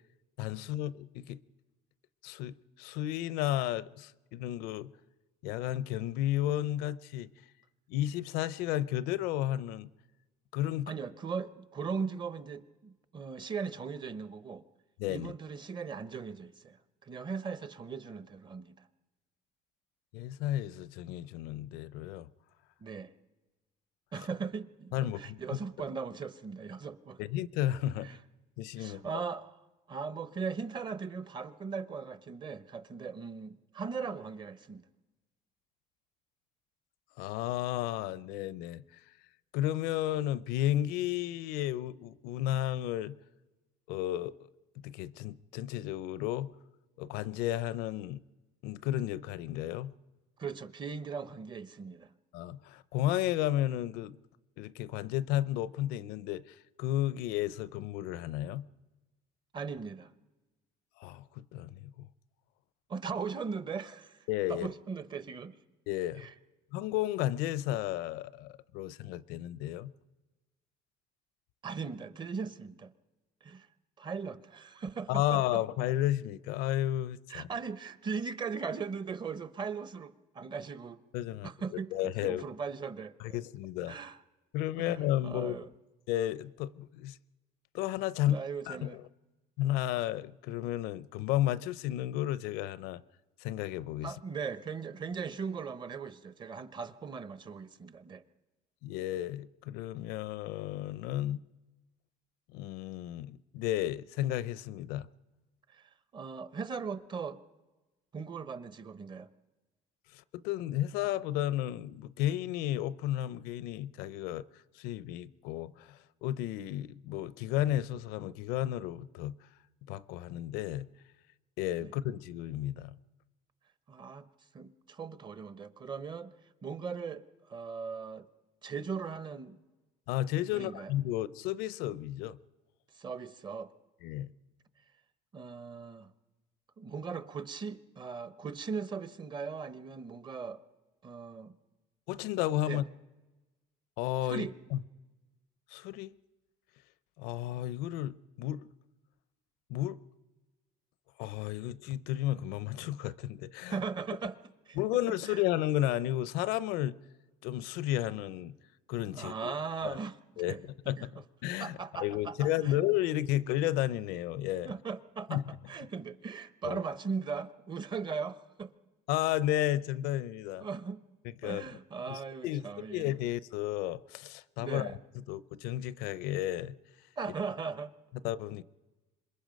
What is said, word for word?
단수 이렇게 수, 수위나 이런 거 야간 경비원 같이 이십사 시간 교대로 하는 그런 그- 아니요, 그거, 그런 직업은 이제, 어, 시간이 정해져 있는 거고, 네네. 이분들은 시간이 안 정해져 있어요. 그냥 회사에서 정해주는 대로 합니다. 회사에서 정해주는 대로요. 네. 잘 모르겠는데 여섯 번 나오셨습니다. 여섯 번. 힌트 하나 주시면. 아, 아, 뭐 그냥 힌트 하나 드리면 바로 끝날 것 같은데, 같은데, 음, 하늘하고 관계가 있습니다. 아, 네네. 그러면은 비행기의 우- 우- 운항을 어, 어떻게 전, 전체적으로 관제하는 그런 역할인가요? 그렇죠. 비행기랑 관계가 있습니다. 아, 공항에 가면은 그 이렇게 관제탑 높은 데 있는데 거기에서 근무를 하나요? 아닙니다. 아, 그것도 아니고. 어, 다 오셨는데? 예, 다 예. 오셨는데, 지금? 예. 항공 관제사로 생각되는데요. 아닙니다. 들리셨습니다. 파일럿. 아, 파일럿입니까? 아유, 참. 아니, 비행기까지 가셨는데, 거기서 파일럿으로 안 가시고, 죄송합니다. 네, 옆으로 빠지셨네. 알겠습니다. 그러면은 뭐 아유, 예, 또, 또 하나 잠깐 아이고, 재밌네. 하나 그러면은 금방 맞출 수 있는 거로 제가 하나 생각해 아, 보겠습니다. 네. 굉장히, 굉장히 쉬운 걸로 한번 해보시죠. 제가 한 다섯 번 만에 맞춰보겠습니다. 네. 예, 그러면은 음, 네, 생각했습니다. 어, 회사로부터 봉급을 받는 직업인가요? 어떤 회사보다는 뭐 개인이 오픈을 하면 개인이 자기가 수입이 있고 어디 뭐 기관에 소속하면 기관으로부터 받고 하는데 예, 네. 그런 직업입니다. 아, 무슨- 처음부터 어려운데요. 그러면 뭔가를, 어, 제조를 하는 아, 제조는 일인가요? 아니고 서비스업이죠. 서비스업. 예. 어, 뭔가를 고치, 아, 고치는 서비스인가요? 아니면 뭔가, 어, 고친다고 하면 네, 어, 이- 수리. 수리? 아, 이거를 물, 물, 아, 이거 지- 들으면 금방 맞출 것 같은데. 물건을 수리하는 건 아니고 사람을 좀 수리하는 그런 직업입니다. 아, 네. 네, 이거. 아이고, 제가 늘 이렇게 끌려다니네요. 예. 네, 바로 네. 맞춥니다. 우산가요? 아, 네, 정답입니다. 그러니까 아유, 수리, 참, 수리에 이게. 대해서 답을 알 네. 수도 없고 정직하게 하다 보니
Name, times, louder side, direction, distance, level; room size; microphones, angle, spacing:
voice 1, 0.4-1.4 2.2-4.9 5.4-7.3 7.9-9.9 10.5-10.9 15.0-15.3 20.1-22.3 24.9-25.4 27.2-28.1 28.6-29.2 37.2-38.8 39.5-43.1 43.9-44.3 44.8-46.5 47.0-48.2 48.6-49.9 52.3-54.2 54.6-58.7 61.0-62.1 64.3-64.7 65.9-66.3 66.7-69.9 75.1-77.5 81.1-81.5 81.9-82.4 83.2-84.0 84.5-85.6 86.1-87.2 87.7-88.4 88.7-89.1 89.6-93.0 93.4-94.1 98.8-101.4 102.5-105.1 110.1-114.4 114.7-119.3 119.9-120.9 121.6-123.0 130.1-132.4 134.0-134.3 142.1-142.8 144.0-144.8 145.7-146.1 147.2-148.7 149.7-150.0 151.2-153.8 154.8-157.0 157.4-158.5 158.9-159.6 159.8-160.0 160.4-160.6 160.9-164.7 165.3-165.4 166.6-166.8 169.1-170.6 171.4-171.6 172.1-172.6 172.9-174.9 175.3-176.7 178.2-178.6, left 13 dB, 85° left, 0.6 m, -33 dB
voice 2, 10.9-14.6 15.1-18.9 22.8-23.1 24.1-27.2 28.0-28.2 28.8-29.5 29.9-34.8 50.4-52.1 59.5-60.1 62.9-65.6 66.2-66.3 71.6-72.9 73.4-73.7 74.0-75.6 77.3-81.0 81.4-81.9 82.2-83.1 83.9-84.2 84.8-85.7 88.3-89.0 94.0-98.2 105.7-107.4 108.1-109.3 121.8-121.9 123.9-124.3 124.5-126.3 126.6-128.3 128.6-129.6 130.5-130.9 132.9-133.7 135.3-136.1 136.8-140.6 141.0-141.6 142.7-142.8 144.3-144.5 153.7-154.4 154.7-154.8 155.1-155.4 159.1-160.2 160.5-160.6 161.0-161.1 161.6-162.8 164.6-165.4 165.7-168.7 170.6-171.0 171.4-173.1 174.6-175.0 177.2-177.9, right 5 dB, 30° right, 0.9 m, -39 dB
26.5 x 22.0 x 5.2 m
cardioid pair, 120°, 16 cm